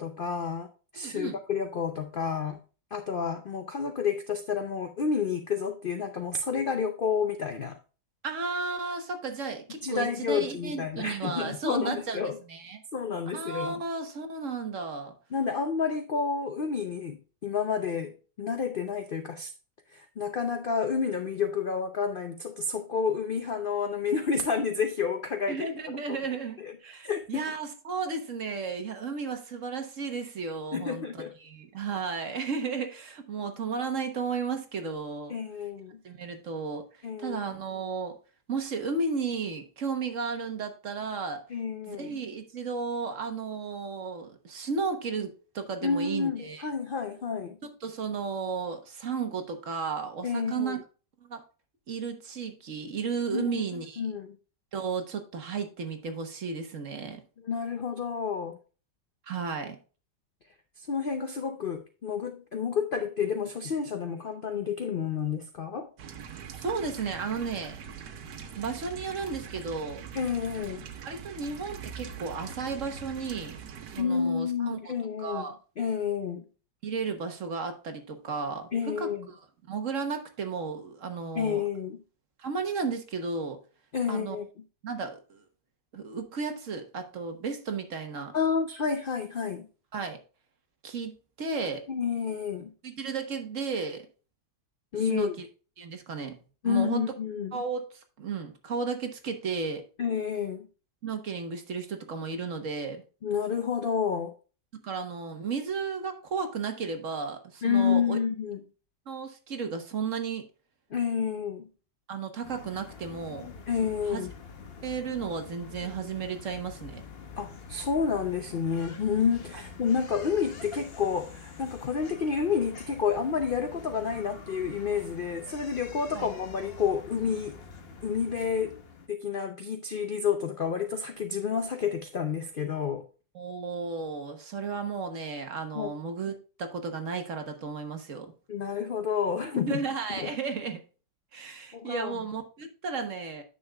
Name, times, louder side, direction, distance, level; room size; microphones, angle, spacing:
voice 1, 0.0-2.6 2.9-7.8 9.8-12.4 12.9-13.8 15.3-19.5 19.9-26.2 26.6-26.7 27.0-27.4 30.7-31.3 35.3-36.0 37.0-37.4 41.5-42.1 45.8-47.6 50.2-50.8 53.3-53.6 54.0-54.4 57.4-58.6 60.8-65.9 70.1-70.9 74.0-75.4 75.8-76.4 78.7-79.3 81.4-82.0 83.9-84.4 88.3-89.7 91.9-92.7 94.9-95.4 96.6-97.6 100.0-100.7 103.2-104.3 107.6-108.6 110.9-111.7 113.7-114.3 117.4-127.6 128.0-128.7 129.1-133.1 135.7-135.9 138.5-139.8 140.1-140.3 141.7-142.1, left 6 dB, 70° left, 0.5 m, -30 dB
voice 2, 1.0-1.4 8.2-12.2 12.5-12.8 13.3-15.1 25.5-35.4 36.0-38.2 38.5-41.4 41.9-46.7 47.6-50.8 51.2-51.4 51.9-54.0 54.7-57.2 59.3-59.8 66.6-67.8 68.6-70.0 71.0-73.6 73.9-74.8 75.2-75.6 76.8-79.4 79.7-81.6 82.4-83.6 84.1-84.4 84.8-85.4 85.9-88.3 89.9-90.2 90.8-91.9 92.8-94.0 94.9-95.5 95.8-96.4 96.6-97.0 97.5-97.8 98.2-99.8 101.0-103.0 104.8-108.2 109.1-110.5 112.1-113.5 114.1-114.3 114.8-117.0 126.1-126.3 133.3-138.3 139.6-140.8 141.3-143.4, right 5 dB, 50° right, 1.4 m, -34 dB
sound 1, 66.0-74.0, right 7 dB, 90° right, 1.5 m, -43 dB
sound 2, 112.4-129.1, left 5 dB, 45° left, 1.0 m, -46 dB
9.6 x 6.6 x 2.3 m
omnidirectional pair, 1.8 m